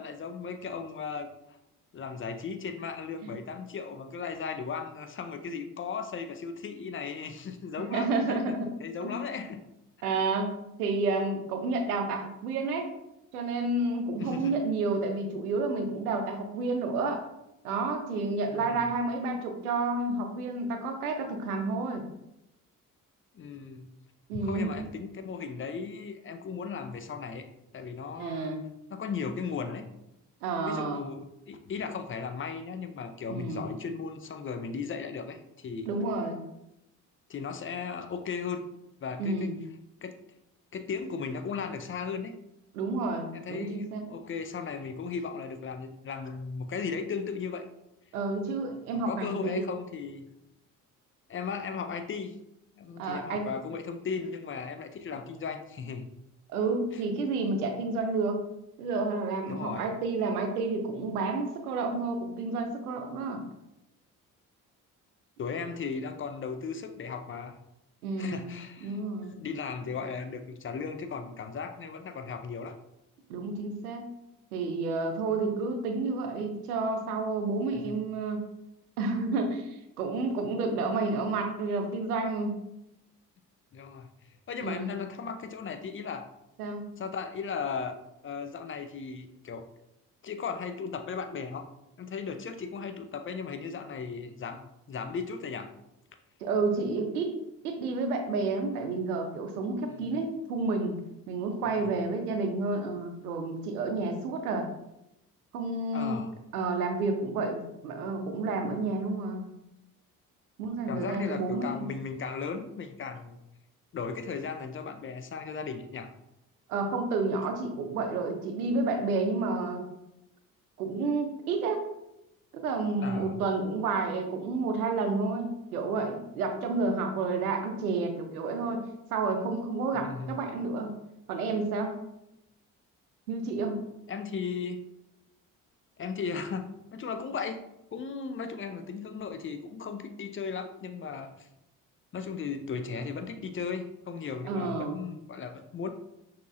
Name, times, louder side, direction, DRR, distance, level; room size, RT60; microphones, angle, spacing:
voice 1, 0.0-1.3 1.9-9.6 14.2-14.6 18.5-18.9 23.3-23.9 24.3-27.5 27.7-28.5 28.9-29.9 30.6-35.9 37.3-38.7 39.0-39.5 40.0-40.2 40.7-42.4 43.3-47.7 48.9-50.3 51.3-52.4 52.8-56.1 59.5-59.9 65.4-67.6 68.2-69.0 69.3-72.8 77.7-78.0 83.7-84.1 84.5-86.3 87.0-87.9 88.2-89.7 90.2-91.6 92.0-95.7 99.9-100.1 101.6-101.9 105.9-106.3 110.9-113.4 113.9-116.1 123.0-123.4 129.9-130.4 134.1-134.8 136.0-137.6 137.9-141.5 142.1-145.9, left 5 dB, 30° left, 7 dB, 0.5 m, -36 dB
voice 2, 7.9-8.7 9.0-9.2 10.0-10.5 10.8-12.9 13.3-17.2 17.6-22.0 24.3-24.8 28.2-28.6 30.4-31.0 33.3-33.7 35.9-36.4 39.2-39.6 42.7-44.0 48.1-49.6 53.0-53.5 56.5-58.4 58.8-63.4 68.0-68.5 68.8-69.3 73.3-74.1 74.5-78.5 79.0-82.5 84.6-85.0 86.6-86.9 96.4-97.3 97.6-101.0 101.3-104.7 105.5-106.2 106.5-109.5 110.6-111.9 116.7-119.8 120.8-121.8 122.5-128.8 129.1-130.9 131.3-132.0 133.3-133.8 144.4-145.0, right 3 dB, 85° right, 5 dB, 0.6 m, -30 dB
5.9 x 2.9 x 2.5 m, 0.86 s
figure-of-eight pair, 45°, 44 cm